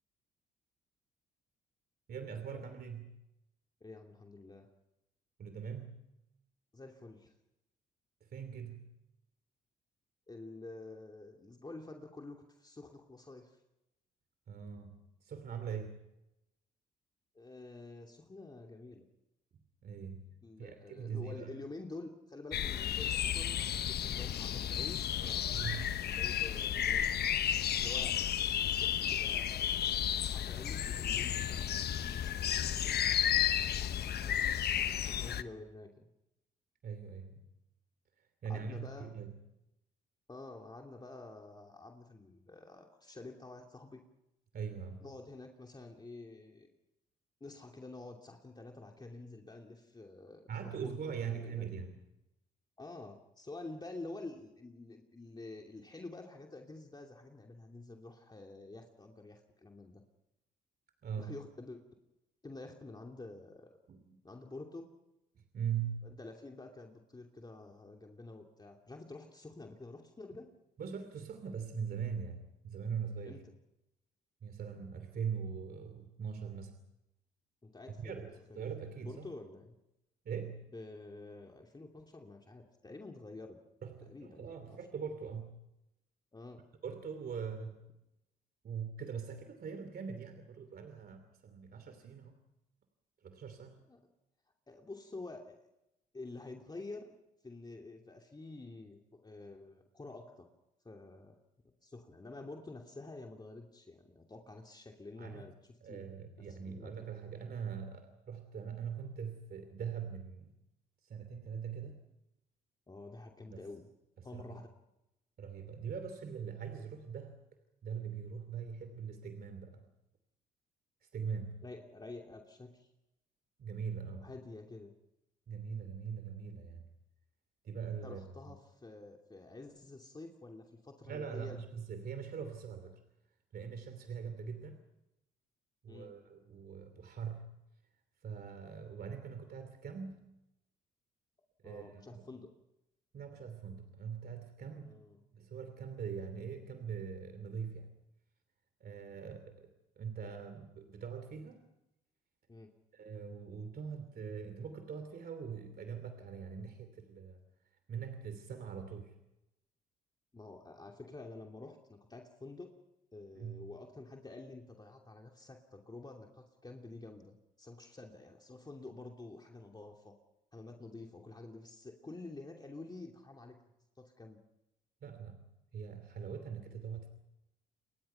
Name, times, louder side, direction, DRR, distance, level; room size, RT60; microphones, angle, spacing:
voice 1, 2.1-3.1 5.4-6.1 8.2-8.9 14.5-16.0 19.8-20.3 20.6-21.6 25.5-25.9 36.8-37.5 38.2-39.3 44.5-45.1 50.5-51.9 61.0-61.4 63.9-64.2 65.3-66.1 70.8-73.4 74.4-76.7 78.0-79.3 80.2-80.7 83.8-85.5 86.8-87.8 88.6-92.4 93.2-93.8 105.2-105.5 105.8-110.5 111.0-112.0 113.4-113.7 114.2-114.6 115.4-117.4 117.8-119.8 121.1-121.6 123.6-124.3 125.5-126.8 127.6-128.3 131.0-133.0 133.5-134.8 135.8-137.5 138.2-140.2 141.6-142.2 143.1-145.0 145.3-147.9 148.8-149.7 150.0-151.6 152.9-157.4 157.9-159.1 163.3-163.7 175.0-175.5 175.7-177.1, right 7 dB, 55° right, 8 dB, 3.0 m, -42 dB
voice 2, 3.8-4.7 6.7-7.3 10.3-13.6 17.3-19.1 20.4-27.1 27.8-28.2 28.7-34.5 35.1-36.1 38.5-39.1 40.3-44.0 45.0-46.8 47.4-51.7 52.8-60.0 61.2-61.8 62.4-63.8 64.2-64.9 66.0-70.5 73.2-73.4 77.6-78.2 79.0-79.7 80.7-83.6 84.0-84.8 86.3-86.7 93.9-94.0 94.7-95.6 96.1-97.2 97.4-100.5 100.8-101.4 101.8-106.1 106.5-106.9 112.9-113.9 114.2-114.7 121.6-122.9 124.2-124.9 128.0-131.6 135.9-136.1 141.6-142.5 144.8-145.2 152.5-152.7 160.3-162.7 163.1-170.1 170.5-173.6 174.0-174.4, left 2 dB, 20° left, 2 dB, 2.7 m, -49 dB
sound 1, 22.5-35.4, left 10 dB, 60° left, 1.2 m, -32 dB
29.0 x 23.0 x 5.8 m, 0.90 s
supercardioid pair, 60°, 19 cm